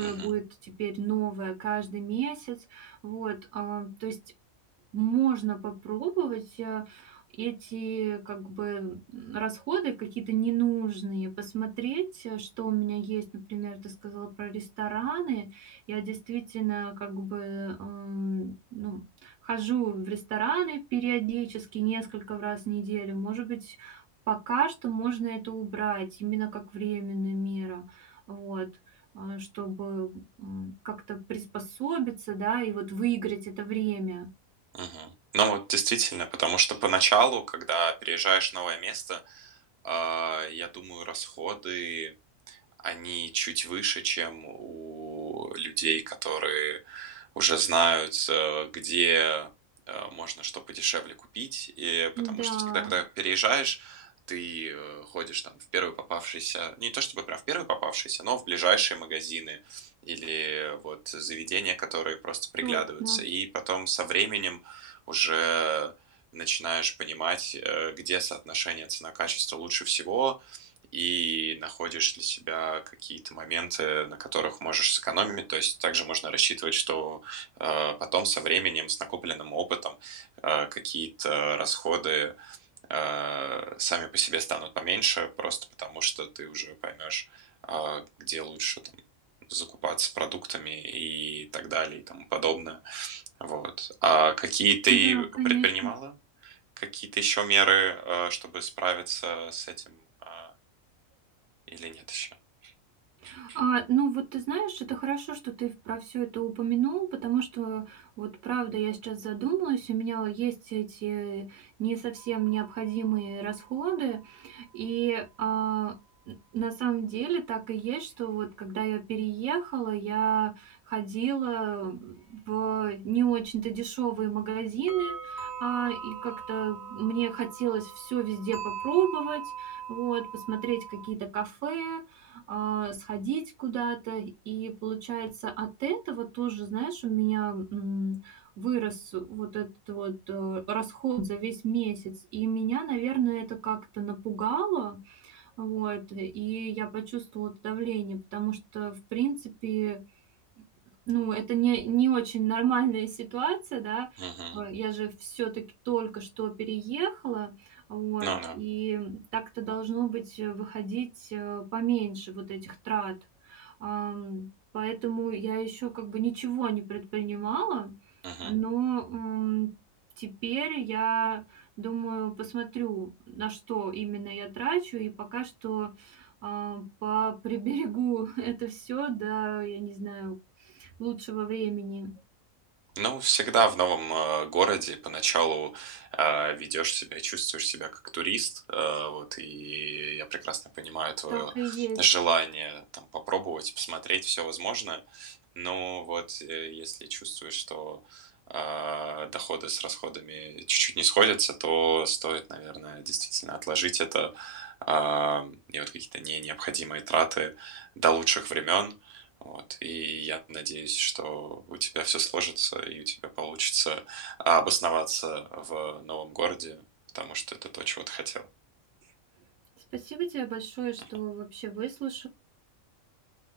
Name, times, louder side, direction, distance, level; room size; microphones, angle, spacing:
voice 1, 0.0-4.2 4.9-28.7 29.1-34.3 52.2-53.0 62.6-63.2 94.9-95.9 103.2-115.9 116.3-150.0 151.1-154.3 154.5-163.2 163.5-164.5 164.7-167.9 168.4-169.7 170.2-180.4 180.8-182.1 191.3-192.0 219.9-222.3, right 9 dB, 80° right, 1.0 m, -31 dB
voice 2, 34.8-39.6 39.8-42.1 42.5-42.6 42.8-49.5 49.9-65.9 66.3-82.6 82.9-88.8 89.5-96.1 96.4-99.7 100.3-100.5 101.7-102.3 103.2-103.6 154.2-154.6 158.2-158.6 168.2-168.5 183.0-209.2 209.5-216.8 217.1-218.4, right 7 dB, 65° right, 0.7 m, -29 dB
sound 1, 112.2-114.2 123.6-123.7 124.9-131.1, right 7 dB, 30° right, 0.4 m, -41 dB
2.8 x 2.0 x 3.4 m
omnidirectional pair, 1.4 m